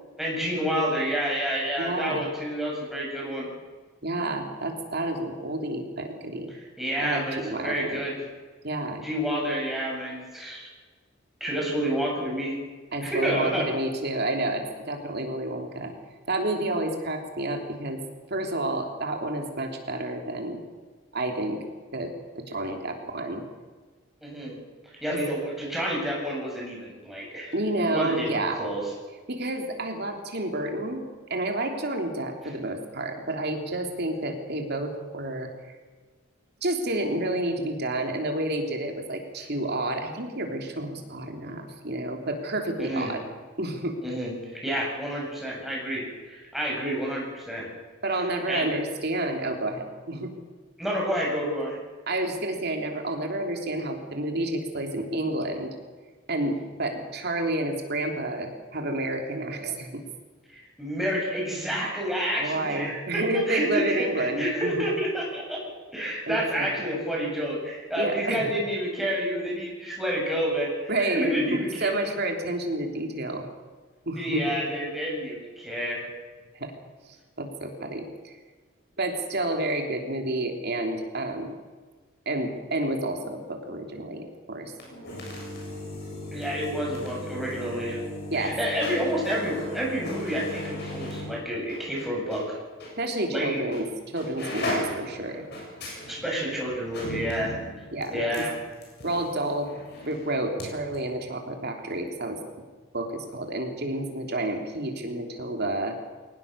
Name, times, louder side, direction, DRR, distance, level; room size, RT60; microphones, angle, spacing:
voice 1, 0.2-3.5 6.8-8.2 9.0-10.7 11.4-12.6 13.0-13.7 24.2-24.6 25.0-27.6 27.9-28.8 42.8-43.1 44.0-47.7 48.3-48.7 50.8-51.8 60.5-65.6 65.9-71.9 74.2-76.0 86.3-88.0 88.3-92.6 93.3-93.6 96.1-97.6 98.1-98.5, equal, ahead, -3 dB, 7.8 m, -29 dB
voice 2, 1.8-2.2 4.0-6.5 7.0-8.0 8.6-9.0 12.9-15.9 16.3-18.0 18.3-20.6 21.1-21.6 21.9-23.5 25.1-25.2 27.5-28.7 29.3-35.7 36.6-43.2 43.6-44.0 48.0-50.3 52.1-55.7 56.3-60.0 62.4-64.9 66.3-66.7 68.0-68.5 70.9-73.4 74.1-74.5 76.6-76.7 77.4-78.3 79.0-81.5 82.3-84.7 88.3-88.6 93.0-95.4 97.9-98.2 99.0-99.7 100.1-102.4 102.9-106.0, right 1 dB, 50° right, 3 dB, 3.3 m, -30 dB
sound 1, 84.7-92.5 92.8-92.9 93.7-93.9 94.1-100.7 100.9-101.0, left 1 dB, 50° left, 7.5 m, -37 dB
23.0 x 19.0 x 6.9 m, 1.4 s
head